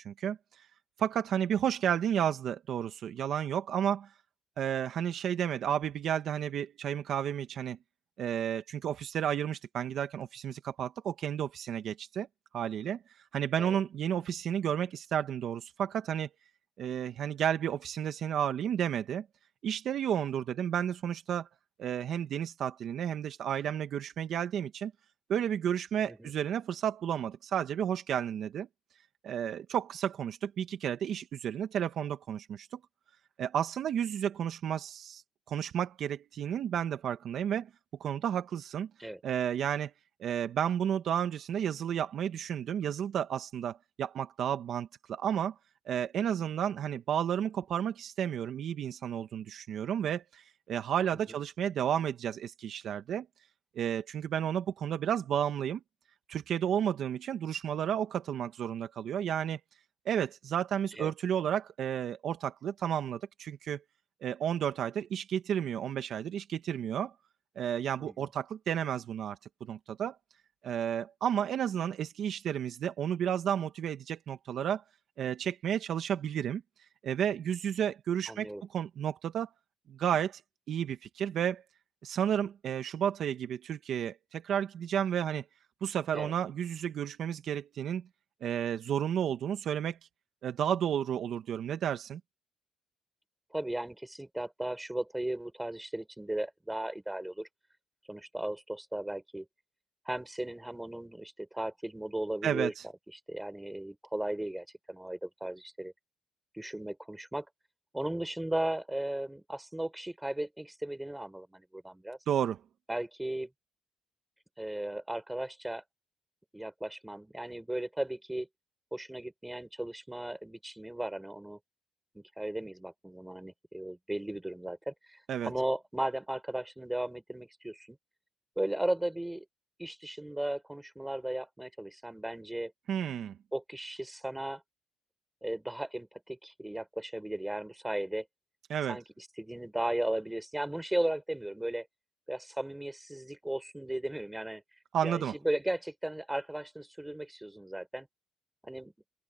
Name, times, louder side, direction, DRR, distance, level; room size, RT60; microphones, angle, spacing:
voice 1, 0.0-0.4 1.0-4.1 4.6-7.8 8.2-12.3 12.5-13.0 13.3-16.3 16.8-19.2 19.6-21.5 21.8-24.9 25.3-28.7 29.2-32.8 33.4-35.2 35.5-37.7 38.0-38.9 39.2-39.9 40.2-45.5 45.9-53.3 53.7-55.8 56.3-59.6 60.0-63.8 64.2-67.1 67.5-69.4 69.7-70.2 70.6-74.8 75.2-76.6 77.0-79.5 79.9-80.4 80.7-81.6 82.0-85.4 85.8-88.0 88.4-90.0 90.4-92.2 102.4-102.8 112.3-112.6 125.3-125.5 132.9-133.4 138.7-139.0 144.9-145.3, right 9 dB, 65° right, 1.4 m, -32 dB
voice 2, 68.0-68.3 78.3-78.6 86.1-86.3 93.5-97.5 98.1-99.4 100.0-102.7 103.1-105.9 106.5-107.5 107.9-112.2 112.9-113.5 114.6-115.8 116.5-118.5 118.9-121.6 122.1-128.0 128.6-129.4 129.8-132.7 133.5-134.6 135.4-138.2 138.9-141.9 142.3-144.6 145.0-148.1 148.6-148.9, right 1 dB, 10° right, 6.7 m, -36 dB
open air
cardioid pair, 100°, 0 cm